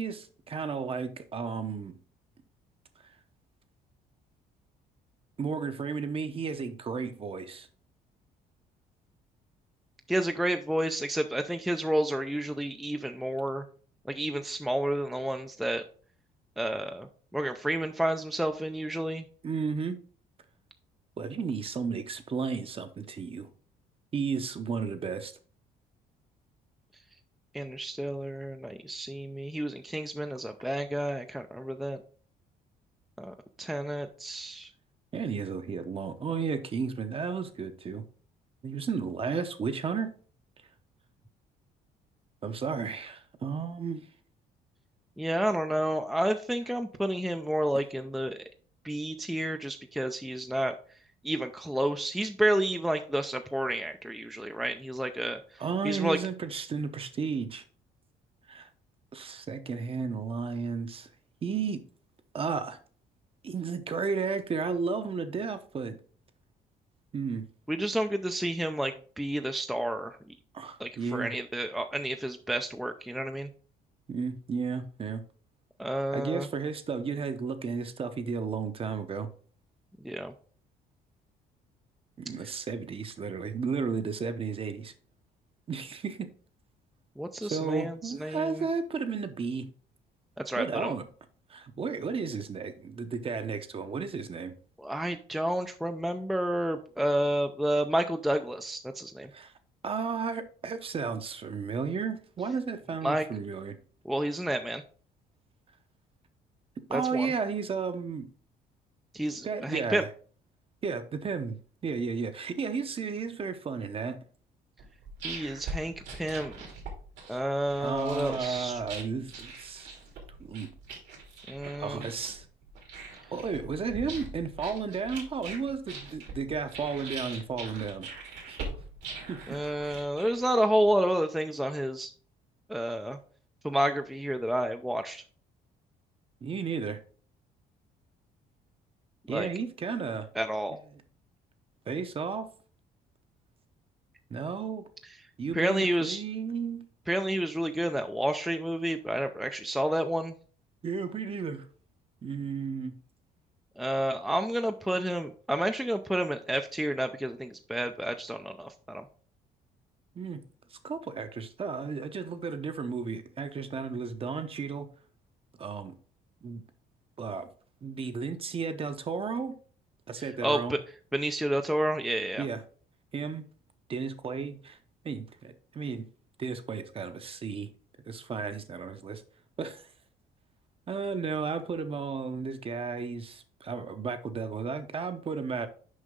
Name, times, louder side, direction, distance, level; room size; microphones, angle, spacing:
voice 1, 0.0-2.0 3.0-3.1 5.4-7.7 19.4-20.0 21.2-23.5 24.1-25.3 35.1-38.0 38.6-40.1 42.4-44.1 55.6-57.6 58.5-58.7 59.1-61.1 61.4-61.8 62.3-62.8 63.4-66.0 67.1-67.5 70.5-71.3 74.1-75.2 76.1-79.3 82.2-84.9 85.7-86.3 87.4-89.7 90.6-91.1 91.5-94.5 99.3-99.5 99.8-103.8 106.9-108.3 109.4-110.1 110.8-111.6 111.8-114.2 117.8-119.9 120.4-120.7 121.6-122.5 123.3-128.1 128.5-128.6 129.3-129.4 136.4-137.0 139.3-140.3 140.9-141.0 141.9-142.5 144.3-144.9 145.4-146.9 150.8-151.7 152.2-152.9 160.2-160.4 160.7-164.9 165.6-165.9 166.4-166.6 167.2-167.5 167.8-169.5 170.1-170.8 172.4-172.6 173.1-173.4 173.9-174.8 175.0-176.1 176.4-177.7 178.1-179.2 179.6-179.9 180.9-185.7, right 5 dB, 35° right, 0.8 m, -33 dB
voice 2, 10.1-13.6 14.1-15.8 16.6-17.1 17.3-19.2 27.5-32.0 33.2-34.7 45.2-48.4 48.8-50.7 51.2-55.4 55.8-56.2 67.7-70.2 70.8-73.5 75.8-76.5 80.0-80.3 87.2-88.6 90.5-90.9 94.8-99.3 103.0-103.3 104.1-104.8 106.9-107.3 109.1-110.0 115.2-116.6 117.3-118.8 121.5-122.1 129.5-132.1 132.7-133.2 133.6-135.2 139.3-139.5 140.4-140.8 145.5-146.2 147.1-150.3 153.8-159.0 170.4-170.8 171.1-172.5, right 1 dB, ahead, 0.4 m, -30 dB
sound 1, 114.8-130.9, right 3 dB, 80° right, 2.5 m, -42 dB
6.4 x 5.1 x 3.7 m
cardioid pair, 110°, 17 cm